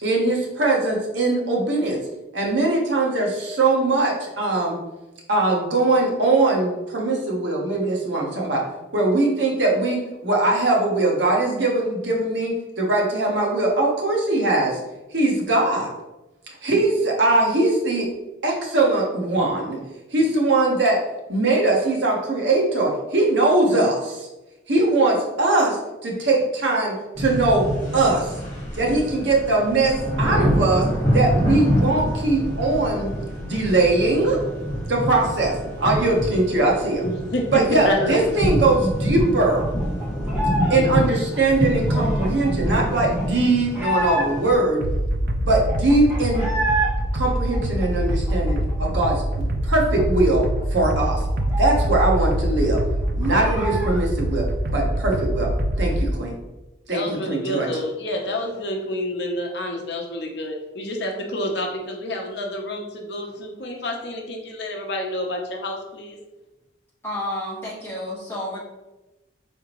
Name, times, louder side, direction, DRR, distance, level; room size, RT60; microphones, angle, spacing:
voice 1, 0.0-2.0 2.3-4.8 5.3-8.6 8.9-14.8 15.1-15.9 16.6-18.1 18.4-19.8 20.1-21.0 21.3-24.3 24.7-25.8 26.0-27.7 27.9-28.3 28.7-33.1 33.4-34.4 34.9-37.0 37.5-39.7 40.7-44.8 45.4-46.4 47.1-50.4 50.7-51.2 51.6-52.8 53.2-54.4 54.7-55.5 55.8-56.4 56.9-57.7, right 2 dB, 70° right, -1 dB, 1.0 m, -21 dB
sound 1, 27.2-44.6, equal, 40° left, 1.5 m, -26 dB
voice 2, 37.0-38.3 56.9-66.2, left 1 dB, 60° left, 1 dB, 0.7 m, -28 dB
sound 2, 39.2-40.8 41.1-44.6 45.0-45.1 45.3-46.9 47.2-49.0 49.3-49.4 49.7-52.2 52.4-52.5 52.9-54.0, right 1 dB, 10° right, 1.0 m, -29 dB
sound 3, 44.8-56.1, right 1 dB, 50° right, 0.4 m, -24 dB
voice 3, 67.0-68.6, left 1 dB, 10° left, -7 dB, 1.4 m, -30 dB
4.9 x 3.5 x 2.9 m, 1.0 s
head